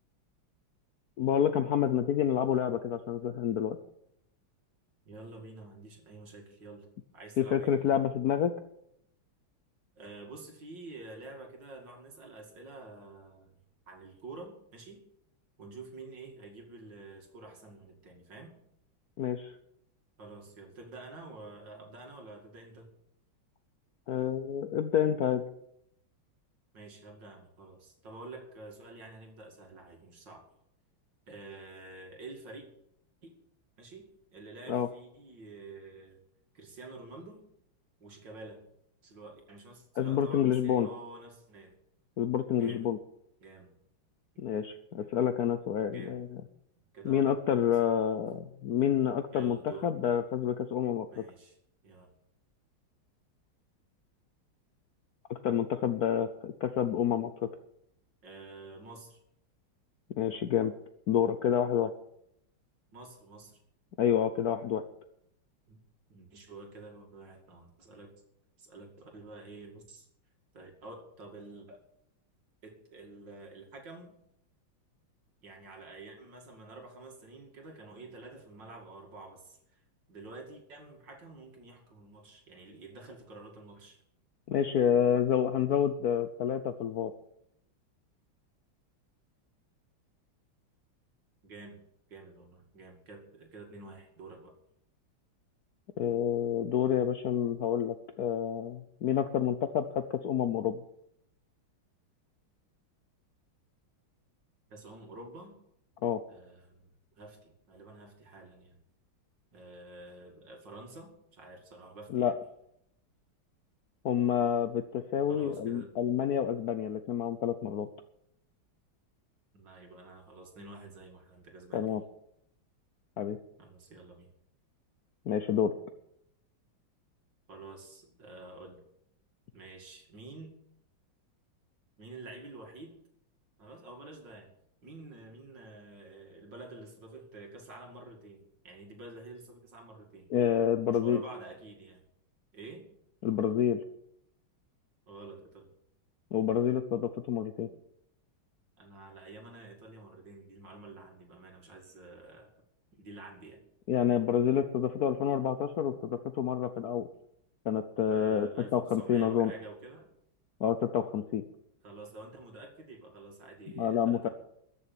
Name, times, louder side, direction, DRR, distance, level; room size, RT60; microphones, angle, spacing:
voice 1, 1.2-3.8 7.4-8.5 19.2-19.5 24.1-25.4 34.7-34.9 40.0-40.9 42.2-43.0 44.4-46.3 47.0-51.3 55.3-57.5 60.2-60.7 61.1-61.9 64.0-64.8 84.5-87.1 96.0-100.8 106.0-106.2 112.1-112.4 114.0-117.9 121.7-122.0 123.2-123.4 125.3-125.7 140.3-141.2 143.2-143.8 146.3-147.7 153.9-157.1 157.7-159.5 160.6-161.4 163.8-164.3, left 9 dB, 65° left, 9 dB, 1.0 m, -28 dB
voice 2, 5.0-6.9 7.1-7.9 10.0-13.5 13.9-15.0 15.6-18.5 20.2-22.9 26.7-30.5 31.3-32.7 33.2-33.4 33.8-36.2 36.5-37.4 38.0-38.6 39.0-41.8 42.5-42.9 43.4-43.7 45.9-46.2 46.8-47.3 47.8-47.9 49.3-49.9 51.1-51.6 51.8-52.1 58.2-59.2 62.9-63.6 65.7-65.8 66.1-68.1 68.6-70.1 70.5-71.8 72.6-74.2 75.4-79.8 80.1-84.0 91.4-91.8 92.1-94.6 104.7-105.6 106.3-106.9 107.2-108.8 109.5-112.3 115.3-115.9 119.5-121.9 123.6-124.3 127.5-128.8 129.5-130.5 132.0-133.0 133.6-134.5 134.8-140.3 140.9-142.0 142.5-142.9 145.1-145.7 148.8-152.5 152.9-153.6 158.1-160.1 161.8-164.3, right 2 dB, 60° right, 3 dB, 3.0 m, -49 dB
14.0 x 7.0 x 9.3 m, 0.76 s
omnidirectional pair, 2.3 m